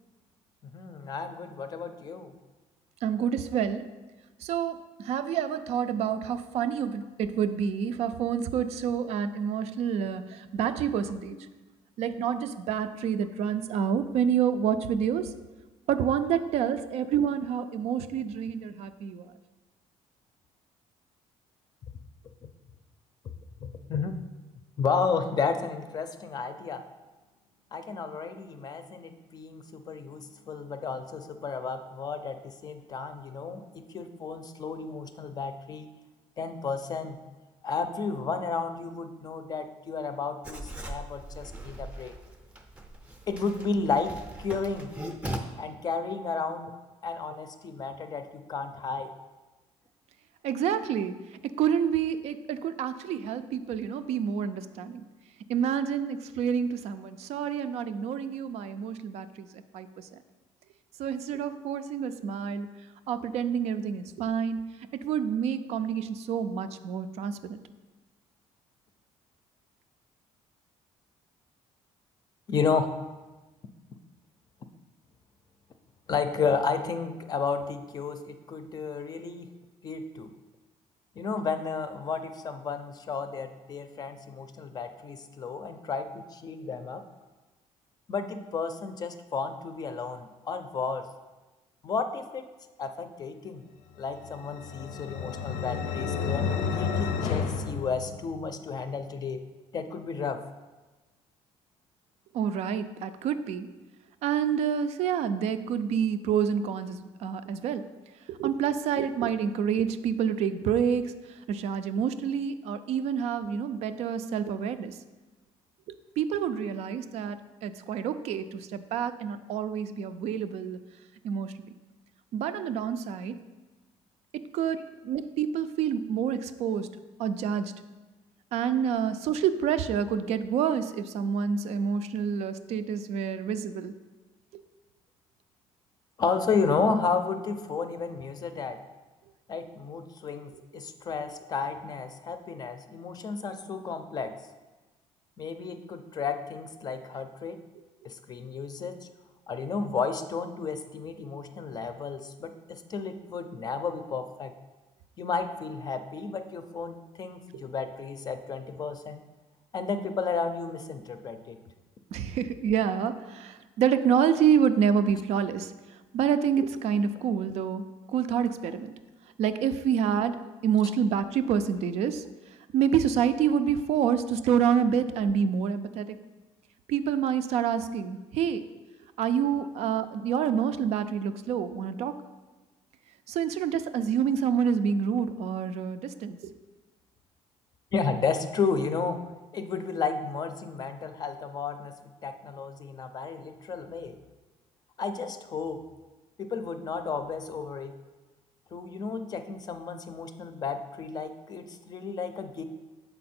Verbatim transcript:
Hmm, I'm good. What about you? I'm good as well. So, have you ever thought about how funny it would it would be if our phones could show an emotional uh, battery percentage? Like, not just battery that runs out when you watch videos, but one that tells everyone how emotionally drained or happy you are. Wow, that's an interesting idea. I can already imagine it being super useful but also super awkward at the same time. You know, if your phone's low emotional battery ten percent, everyone around you would know that you are about to snap or just need a break. It would be like curing and carrying around an honesty matter that you can't hide. Exactly. It couldn't be, it, it could actually help people, you know, be more understanding. Imagine explaining to someone, sorry, I'm not ignoring you, my emotional battery is at five percent. So instead of forcing a smile or pretending everything is fine, it would make communication so much more transparent. You know, like uh, I think about the chaos it could uh, really lead to. You know, when uh, what if someone saw that their friend's emotional battery is slow and tried to cheer them up, but the person just want to be alone, or worse, what if it's affectating? Like someone sees your emotional battery is low and immediately checks you as too much to handle today. That could be rough. Oh, right, that could be. And uh, so, yeah, there could be pros and cons as, uh, as well. On plus side, it might encourage people to take breaks, recharge emotionally, or even have you know better self awareness. People would realize that it's quite okay to step back and not always be available emotionally. But on the downside, it could make people feel more exposed or judged. And uh, social pressure could get worse if someone's emotional uh, status were visible. Also, you know, how would the phone even measure that? Like mood swings, stress, tiredness, happiness, emotions are so complex. Maybe it could track things like heart rate, screen usage, or you know, voice tone to estimate emotional levels, but still it would never be perfect. You might feel happy, but your phone thinks your battery is at twenty percent, and then people around you misinterpret it. Yeah, the technology would never be flawless, but I think it's kind of cool though. Cool thought experiment. Like if we had emotional battery percentages, maybe society would be forced to slow down a bit and be more empathetic. People might start asking, "Hey, are you? Uh, your emotional battery looks low. Want to talk?" So instead of just assuming someone is being rude or uh, distant. Yeah, that's true. You know, it would be like merging mental health awareness with technology in a very literal way. I just hope people would not obsess over it through, you know, checking someone's emotional battery like it's really like a gig.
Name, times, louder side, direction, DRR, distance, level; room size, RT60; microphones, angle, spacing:
voice 1, 0.6-2.3 11.3-11.4 22.4-22.5 23.6-24.1 24.8-26.8 27.7-35.9 36.4-37.2 37.6-42.1 43.3-44.9 45.6-46.7 47.0-49.1 72.5-73.0 76.1-79.5 79.8-80.3 81.2-87.0 88.1-91.1 91.8-92.5 92.8-93.6 94.0-99.4 99.7-100.4 136.2-138.8 139.5-144.3 145.4-147.6 148.0-149.1 149.5-154.5 155.2-159.2 159.7-161.6 187.9-189.2 189.5-194.2 195.0-195.8 196.4-197.9 198.7-202.6, left 5 dB, 35° left, 9 dB, 0.5 m, -32 dB
voice 2, 3.0-3.9 4.4-11.4 12.0-15.3 15.9-19.3 50.4-51.1 51.4-55.0 55.5-59.5 59.7-59.9 61.0-62.7 63.1-64.6 64.9-67.6 102.3-103.7 104.2-107.8 108.3-111.1 111.5-114.9 116.2-120.8 121.2-121.7 122.3-123.4 124.3-126.9 127.2-127.7 128.5-133.9 157.5-157.6 162.1-165.7 166.1-167.8 168.1-168.9 169.4-170.4 170.6-172.2 172.7-176.1 176.9-178.6 179.2-182.1 183.3-186.5, right 8 dB, 70° right, 11 dB, 0.4 m, -28 dB
Writing, 40.4-45.4, right 1 dB, 10° right, 0.5 m, -40 dB
sound 1, 94.1-98.7, left 6 dB, 85° left, 0.6 m, -31 dB
6.7 x 4.6 x 4.3 m, 1.2 s
cardioid pair, 140°, 11 cm